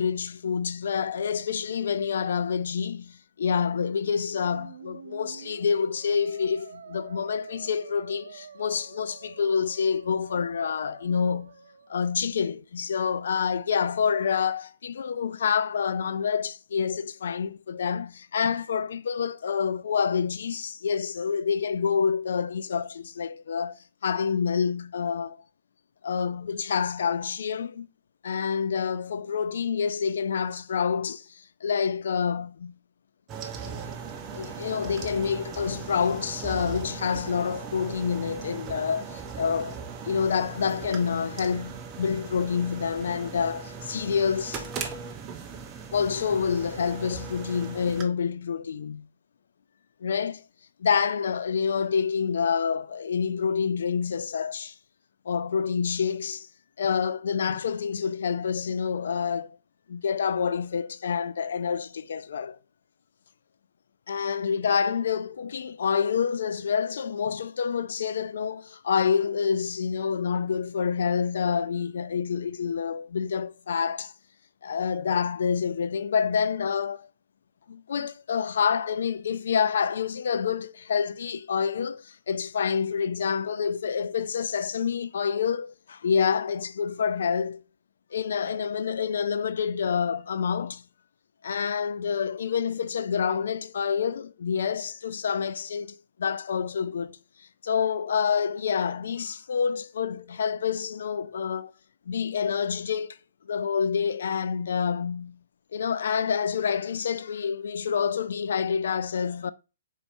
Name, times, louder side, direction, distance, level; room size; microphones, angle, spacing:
voice 1, 0.0-11.6 11.9-25.4 26.0-27.9 28.2-32.8 34.3-44.7 45.9-49.1 50.0-50.4 50.8-54.8 55.3-56.5 56.8-59.6 59.9-62.6 64.1-74.1 74.6-77.1 77.7-87.6 88.1-90.8 91.4-101.7 102.1-103.2 103.5-105.4 105.7-109.5, left 6 dB, 70° left, 0.3 m, -27 dB
Musical instrument, 4.2-12.3, right 7 dB, 75° right, 0.4 m, -48 dB
sound 1, 33.3-48.0, right 6 dB, 20° right, 0.6 m, -39 dB
4.5 x 4.2 x 2.6 m
hypercardioid pair, 150°, 0 cm